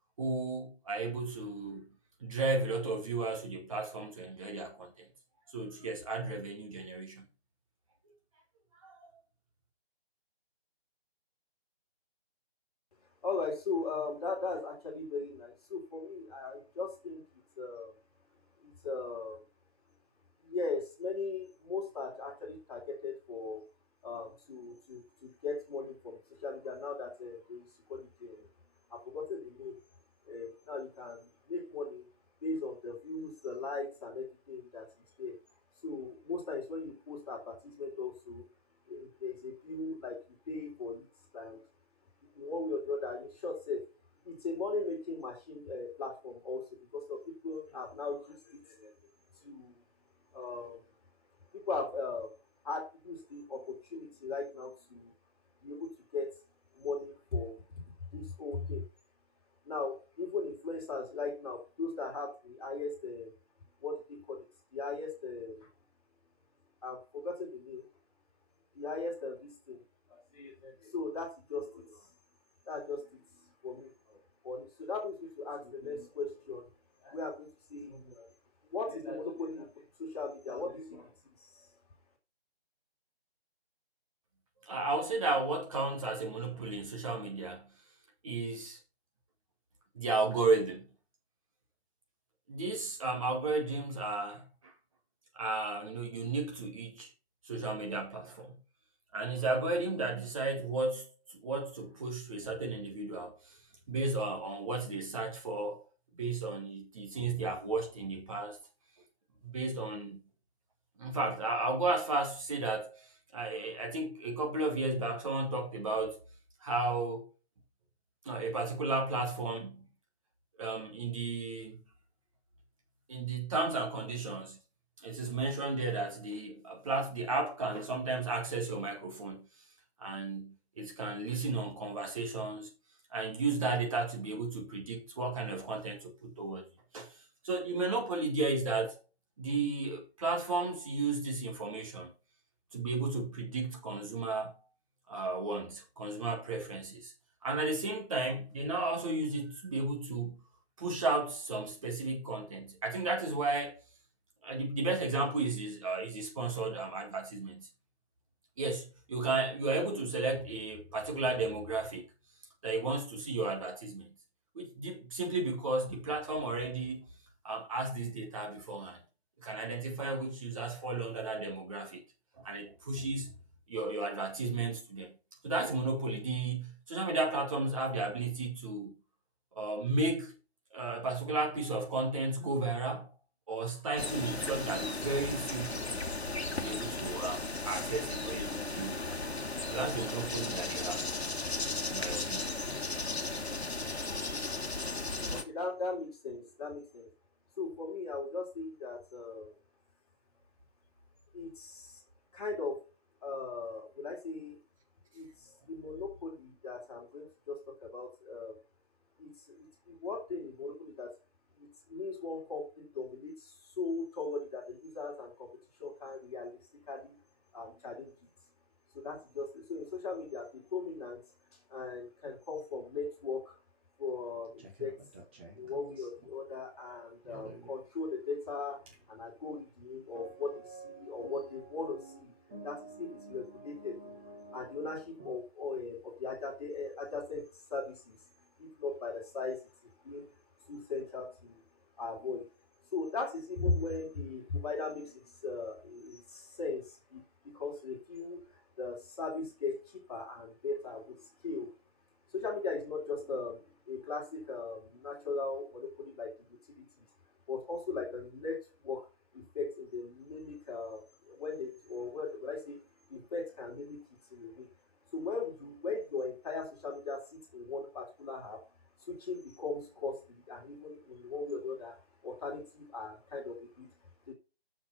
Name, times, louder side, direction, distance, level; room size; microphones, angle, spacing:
voice 1, 0.2-5.1 5.5-7.3 8.8-9.2 84.7-87.8 88.2-88.8 89.9-90.9 92.5-94.7 95.3-97.1 97.5-98.5 99.1-103.6 103.9-105.8 106.1-108.6 109.4-110.3 111.0-113.1 113.3-116.2 116.6-117.3 118.2-119.9 120.6-121.8 123.1-124.6 125.0-129.5 130.0-132.7 133.1-136.6 136.9-137.1 137.4-139.0 139.4-142.1 142.7-144.5 145.1-147.1 147.4-150.4 150.8-153.8 154.4-157.7 158.6-162.1 162.6-164.2 164.5-167.1 167.4-169.0 169.4-172.0 172.4-173.3 173.7-175.2 175.4-178.9 179.5-180.3 180.7-183.1 183.5-186.0 186.5-189.4 189.7-191.1 191.9-192.6, right 3 dB, 30° right, 2.0 m, -34 dB
voice 2, 13.2-17.2 17.6-17.9 18.6-19.4 20.4-23.6 24.0-28.5 28.9-29.8 30.3-32.1 32.4-34.9 35.2-35.4 35.8-38.4 38.9-41.1 41.3-41.6 42.3-43.8 44.2-48.9 49.4-49.8 50.3-50.8 51.5-52.3 52.6-55.1 55.6-56.3 56.7-57.6 58.0-58.8 59.6-63.3 63.8-64.5 64.7-65.7 66.8-67.9 68.7-69.8 70.1-72.1 72.7-74.2 74.4-76.7 77.0-78.3 78.7-81.7 195.3-197.1 197.6-199.5 201.3-202.0 202.3-202.8 203.2-204.6 205.1-208.6 209.2-211.1 211.6-216.6 216.9-217.2 217.5-218.3 218.9-221.2 221.7-223.5 224.0-225.0 225.5-228.8 229.1-232.3 232.6-234.2 234.5-240.3 240.7-241.6 242.0-242.5 242.9-251.7 252.3-257.1 257.5-259.1 259.3-262.8 263.1-264.0 264.3-264.7 265.1-268.6 269.1-272.0 272.2-273.9 274.3-274.4, left 3 dB, 35° left, 2.8 m, -39 dB
sound 1, 184.0-195.4, left 3 dB, 75° left, 1.4 m, -36 dB
sound 2, 224.4-226.3 227.2-227.8 228.9-229.3 229.6-229.7 230.1-235.4, right 3 dB, 10° right, 1.0 m, -50 dB
6.7 x 6.0 x 5.8 m
figure-of-eight pair, 150°, 32 cm